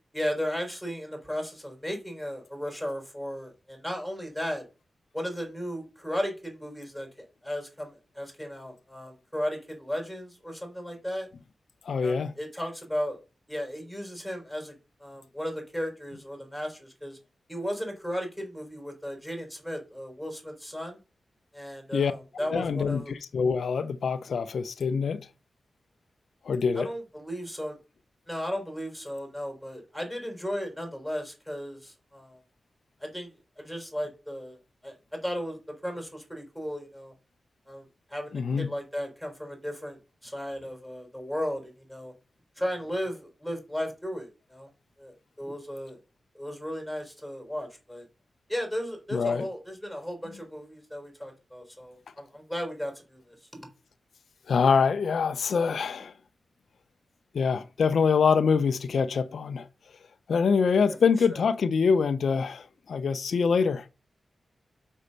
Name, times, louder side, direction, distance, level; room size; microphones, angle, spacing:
voice 1, 0.1-4.6 5.1-11.3 12.0-13.2 13.5-14.7 15.0-17.2 17.5-21.0 21.5-23.1 26.7-27.8 28.3-32.4 33.0-34.6 34.8-37.1 37.7-42.1 42.6-44.7 45.0-46.0 46.3-48.1 48.5-53.6 61.3-61.4, equal, 5° right, 4.2 m, -35 dB
voice 2, 11.9-12.3 21.9-22.1 22.5-25.2 26.4-26.9 38.3-38.7 49.1-49.5 54.5-56.1 57.3-59.7 60.3-63.9, left 5 dB, 85° left, 0.6 m, -25 dB
6.1 x 5.5 x 6.6 m
wide cardioid pair, 105°, 0 cm